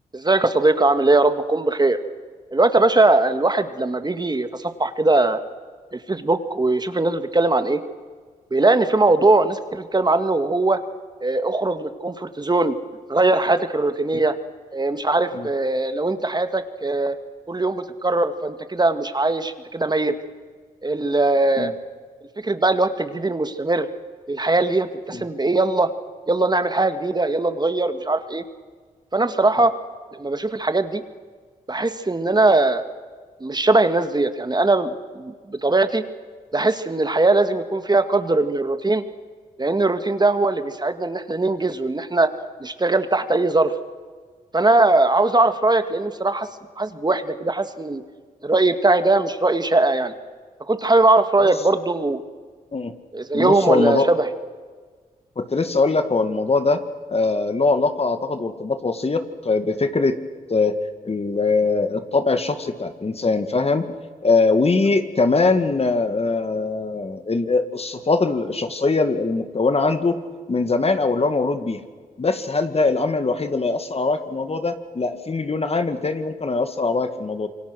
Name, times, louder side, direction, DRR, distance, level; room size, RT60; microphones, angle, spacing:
voice 1, 0.1-2.0 2.5-5.4 5.9-7.8 8.5-10.8 11.2-12.8 13.1-14.3 14.7-17.2 17.5-20.2 20.8-21.7 22.4-23.9 24.3-25.9 26.3-28.4 29.1-29.7 30.1-31.0 31.7-32.8 33.4-34.9 35.2-36.0 36.5-39.0 39.6-42.3 42.6-43.7 44.5-46.5 46.8-48.0 48.4-50.1 50.7-52.2 53.1-54.3, right 2 dB, 25° right, 9 dB, 1.8 m, -20 dB
voice 2, 53.3-54.1 55.4-56.8 57.1-60.2 60.5-60.8 61.0-63.9 64.2-70.2 70.5-71.8 72.2-77.5, left 3 dB, 40° left, 8 dB, 2.1 m, -22 dB
27.0 x 23.5 x 6.3 m, 1.5 s
supercardioid pair, 50°, 15 cm